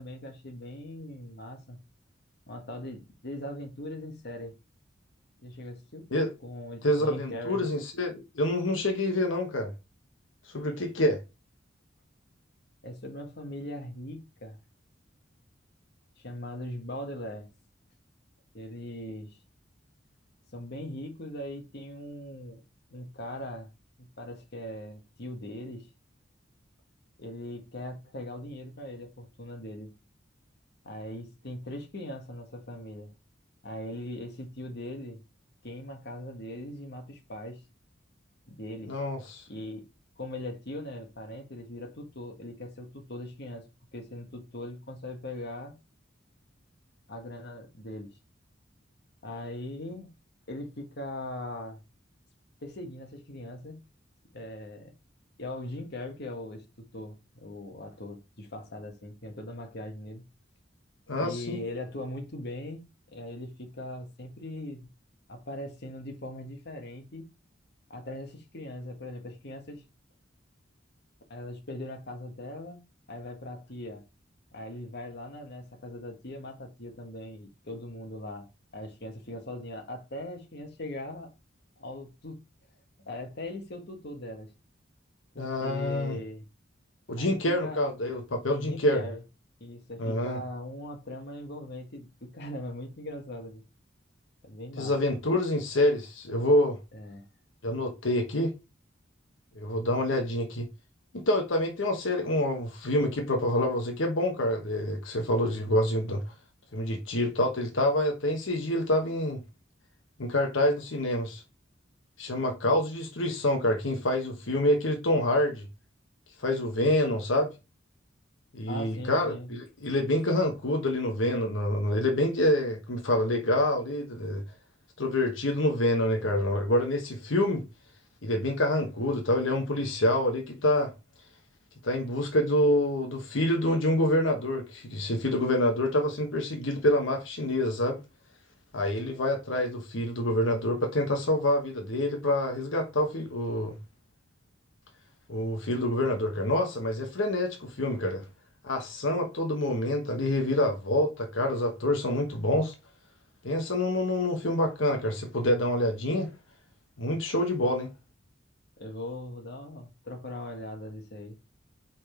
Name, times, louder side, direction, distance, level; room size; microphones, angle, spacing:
voice 1, 0.0-1.8 2.5-4.5 5.4-6.1 6.4-7.6 12.8-14.6 16.2-17.5 18.5-19.4 20.5-22.6 22.9-23.7 24.0-25.9 27.2-29.9 30.8-33.1 33.6-35.2 35.6-37.6 38.5-39.0 39.5-39.9 40.2-43.7 43.9-45.8 47.1-48.1 49.2-50.1 50.5-51.8 52.6-53.8 54.3-54.9 55.4-60.2 61.2-64.9 65.3-67.3 67.9-69.8 71.3-74.0 74.5-81.3 81.8-82.4 83.0-84.5 85.3-86.4 87.2-87.9 88.5-89.2 89.6-93.6 94.4-94.9 96.9-97.3 118.7-119.5 158.8-161.4, left 1 dB, 60° left, 1.5 m, -40 dB
voice 2, 6.8-9.7 10.5-11.2 38.9-39.4 61.1-61.6 85.4-86.2 87.1-89.0 90.0-90.4 94.8-96.8 97.6-98.5 99.6-100.7 101.1-106.2 106.7-109.4 110.2-111.4 112.2-115.6 116.4-117.5 118.5-124.4 125.0-127.6 128.2-130.9 131.8-138.0 138.7-143.7 145.3-148.2 148.6-152.7 153.4-156.3 157.0-157.9, left 1 dB, 85° left, 1.1 m, -27 dB
5.1 x 4.2 x 4.4 m
head